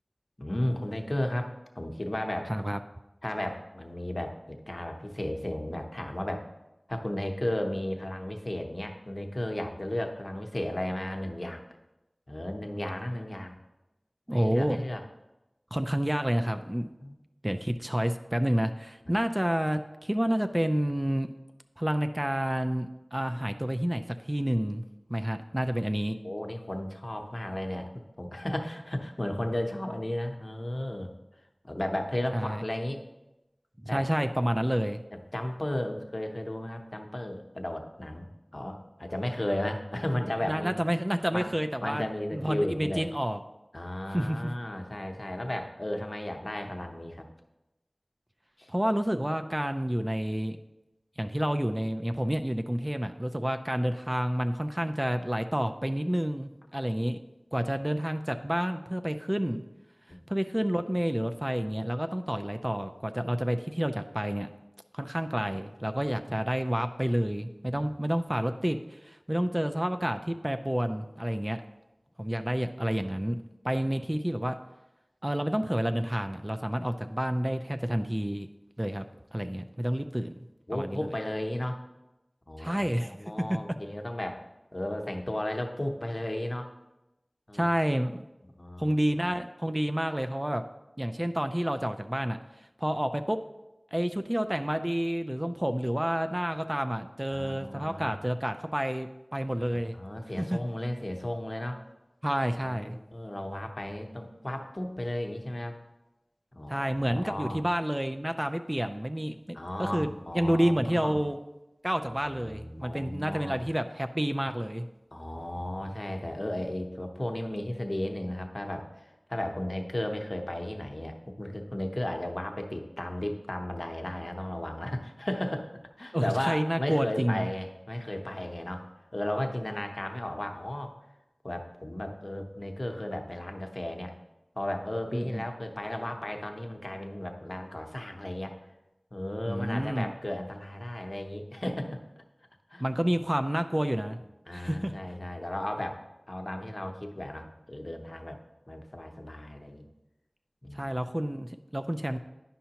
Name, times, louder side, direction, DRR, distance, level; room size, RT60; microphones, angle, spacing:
voice 1, 0.4-2.5 3.2-6.5 6.9-11.6 12.3-13.5 14.3-15.0 17.0-17.2 19.1-19.2 26.2-31.1 31.6-33.0 33.8-34.0 35.1-40.8 41.3-41.5 41.8-43.1 43.7-47.3 48.6-48.7 80.7-81.8 82.5-84.4 84.7-86.7 87.5-87.7 88.6-89.0 97.3-98.1 99.6-101.8 102.6-105.8 106.5-107.6 109.5-111.2 112.1-113.6 115.1-125.7 126.0-128.9 129.1-130.9 131.4-134.2 134.6-138.6 139.1-142.0 142.7-142.8 144.5-146.0 146.3-148.4 148.7-149.9 150.6-151.0, left 1 dB, 50° left, 3 dB, 0.8 m, -34 dB
voice 2, 2.5-2.8 14.3-14.8 15.7-16.9 17.4-21.3 21.8-24.8 25.1-26.2 32.3-32.6 33.9-35.0 40.5-42.0 42.3-43.4 44.1-44.5 48.7-50.6 51.2-57.2 57.5-59.6 60.3-64.5 64.9-71.6 72.2-73.4 73.6-74.6 75.2-78.5 78.8-79.1 79.3-80.3 80.7-81.1 82.6-83.2 83.5-83.6 87.5-88.2 88.8-90.6 91.0-92.4 92.8-93.4 93.9-99.9 100.4-100.6 102.2-103.0 106.7-110.1 110.3-111.4 111.8-114.8 126.1-127.4 135.1-135.4 139.4-140.1 142.8-144.2 144.5-144.9 150.7-152.2, equal, 20° right, 7 dB, 0.4 m, -29 dB
10.0 x 5.6 x 2.9 m, 0.97 s
wide cardioid pair, 45°, 0 cm